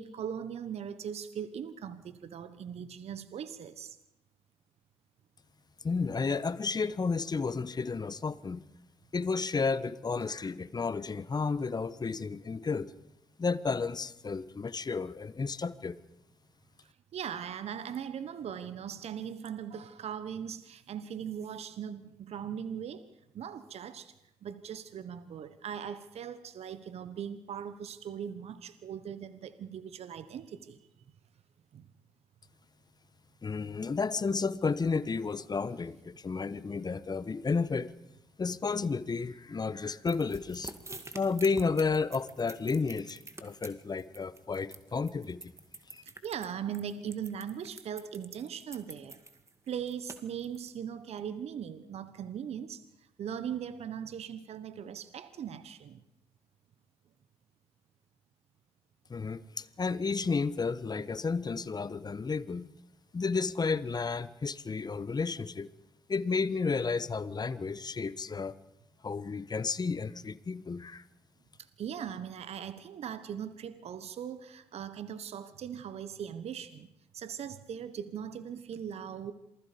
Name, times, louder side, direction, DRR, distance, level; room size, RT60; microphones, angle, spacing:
voice 1, 0.0-4.0 16.8-23.1 23.3-24.1 24.4-30.8 31.7-31.9 46.0-49.2 49.7-52.9 53.2-56.0 71.8-76.9 77.1-79.3, right 8 dB, 65° right, 13 dB, 1.2 m, -39 dB
voice 2, 5.8-8.6 9.1-12.9 13.4-16.0 33.4-37.9 38.4-40.7 41.1-45.5 45.9-46.0 59.1-62.7 63.1-65.7 66.1-68.6 69.0-71.0, left 4 dB, 35° left, 15 dB, 1.2 m, -32 dB
sound 1, 40.1-50.7, right 2 dB, 25° right, 2.2 m, -47 dB
27.5 x 20.0 x 5.2 m, 0.87 s
hypercardioid pair, 45°, 12 cm